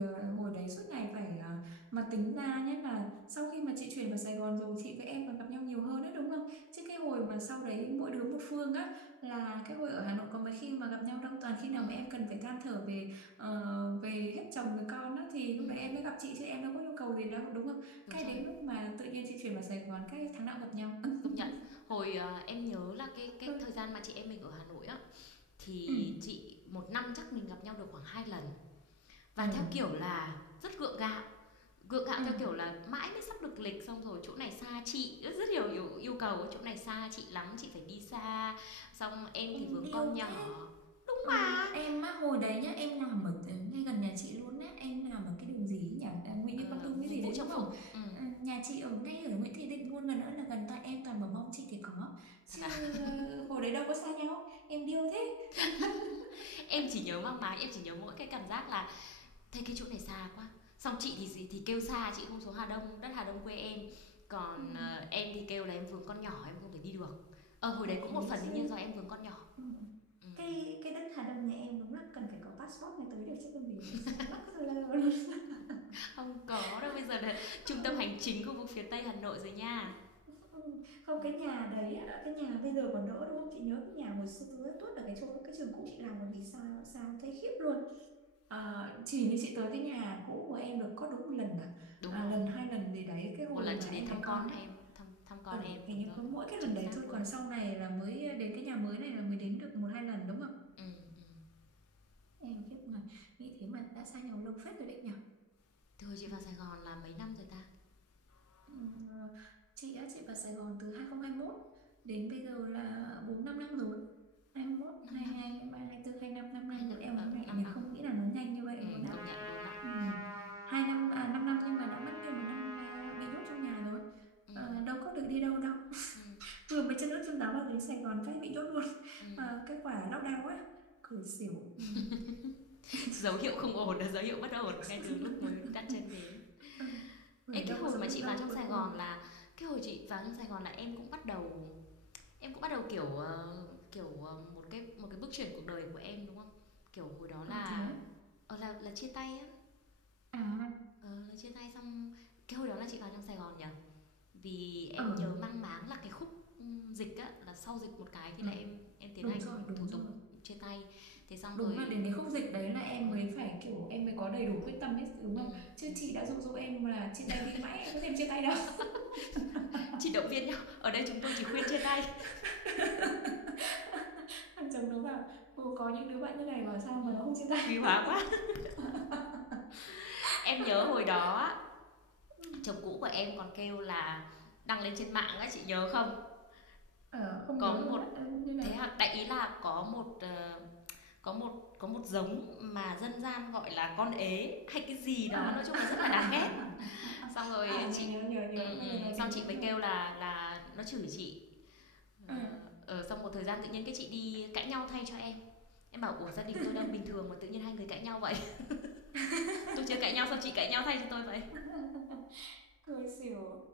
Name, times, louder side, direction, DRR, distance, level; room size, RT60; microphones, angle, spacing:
voice 1, 0.0-21.6 23.4-23.7 25.9-26.2 29.4-29.7 32.2-32.4 39.5-40.5 41.2-56.5 61.7-61.9 64.6-65.0 67.9-68.7 69.6-69.9 70.4-76.0 76.5-77.0 77.2-78.0 79.8-79.9 80.3-87.9 88.5-94.6 95.5-100.6 102.4-105.2 106.3-106.5 108.7-111.6 112.0-114.0 114.5-119.2 119.8-124.1 124.5-130.6 131.1-132.1 132.9-133.2 134.8-136.4 136.8-137.1 137.5-138.9 147.5-148.0 150.3-150.9 155.0-155.3 158.4-158.7 159.2-160.2 161.5-170.0 171.2-178.2 178.8-179.7 180.2-181.3 182.4-182.7 187.1-188.8 195.3-199.8 202.3-202.6 206.5-207.2 209.1-210.0 210.3-210.4 211.5-213.6, right 3 dB, 70° right, 4 dB, 0.6 m, -39 dB
voice 2, 15.6-15.9 18.1-18.4 21.3-21.5 21.9-26.4 26.6-28.5 29.1-31.2 31.8-40.7 41.1-41.9 46.6-47.7 47.9-48.2 52.6-53.1 55.5-55.9 56.4-59.3 59.5-60.5 60.8-67.1 67.6-69.4 70.2-70.5 73.8-74.5 75.9-80.0 81.2-81.3 92.0-92.4 93.5-96.2 96.6-97.2 100.8-101.4 106.0-107.7 108.5-108.7 115.0-115.4 116.7-117.8 118.8-119.8 124.5-124.8 126.1-126.4 129.2-129.5 131.8-137.2 137.5-141.8 142.4-146.5 146.9-147.9 148.5-149.5 151.0-153.7 154.4-156.3 156.6-160.0 160.4-162.0 163.0-163.3 165.4-166.1 167.3-168.1 169.1-169.3 169.7-172.4 177.0-177.4 177.7-178.8 179.7-181.6 182.6-186.2 186.5-186.8 187.6-188.0 188.6-190.6 190.9-196.5 196.8-198.1 198.6-201.4 201.7-205.4 205.9-209.1 209.8-211.5, left 5 dB, 85° left, 7 dB, 0.5 m, -40 dB
Trumpet, 119.0-124.1, equal, 15° right, 0.5 m, -47 dB
4.6 x 3.8 x 2.5 m, 1.3 s
head